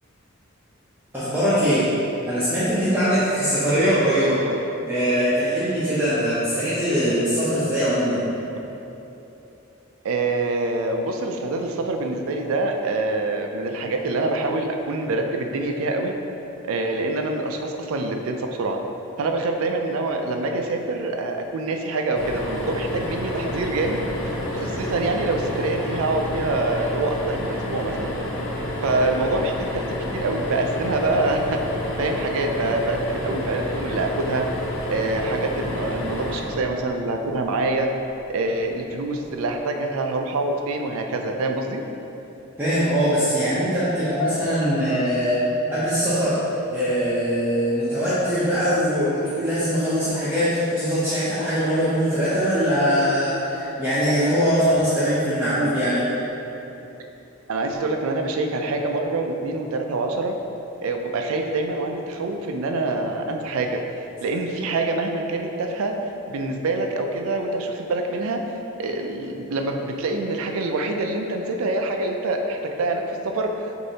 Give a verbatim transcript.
اخبارك ايه؟ انا سمعت ان انت عندك سفرية قريبة. آه، كلمني كده، انت مستعد للسفر ازاي عموما؟ آه، بص الاستعداد للسفر بالنسبه لي ده آه، من الحاجات اللي انا بحاول اكون مرتب الدنيا فيها قوي. آه، لان انا من الاشخاص اصلا اللي بتنسى بسرعه. فانا بخاف دايما ان هو لما اجي اسافر آه، اكون ناسي حاجه او كده، فالموضوع محتاج مني تنظير جامد. خصيصا يعني لو السفريه دي هقعد فيها اللي هو اكتر من اسبوع مثلا. فالموضوع بيحتاج تفكير كتير قوي، بقسمها بقى فاهم حاجات، ب- برتب الهدوم الهدوم اللي هاخدها. آه، حاجات النظافه الشخصيه مثلا اللي هاخدها معايا. آه، الفلوس اللي هحتاجها هروح اقعد فين وهكذا، فاهم قصدي؟ فاهم، اه، بس يعني انت بتبقى مثلا آه، قبل السفر آه، متوتر بقى وتقول لازم اخلص الحاجات وتفضل تشيك على الحاجة مرة اتنين وتلاتة، ولا يعني اللي هو خلاص تمام في المعقول يعني؟ انا عايز اقول لك ان انا بشيك على حاجه مره واثنين وثلاثه وعشرة. آه، وببقى خايف دايما وعندي تخوف ان انا انسى حاجه. لان في حاجه مهما كانت تافهه بالنسبه لك او كده وانت مش واخد بالك منها. آه، لما بتلاقي ان الحاجه الوحيده اللي انت نسيتها هي الحاجه اللي انت احتجتها هناك في السفر،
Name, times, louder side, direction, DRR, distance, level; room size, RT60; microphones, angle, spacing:
voice 1, 1.1-1.9 2.3-4.4 4.9-8.2 42.6-45.4 45.7-46.4 46.7-56.0, equal, 10° right, -13 dB, 0.6 m, -22 dB
voice 2, 10.0-16.1 16.7-18.8 19.2-28.1 28.8-31.6 32.0-34.4 34.9-37.9 38.3-41.8 57.5-60.3 60.8-63.8 64.2-65.9 66.3-73.8, right 2 dB, 80° right, 4 dB, 0.4 m, -25 dB
sound 1, 22.1-37.4 39.1-39.3 39.6-39.7, left 1 dB, 70° left, 0.6 m, -30 dB
6.4 x 2.7 x 2.8 m, 3.0 s
head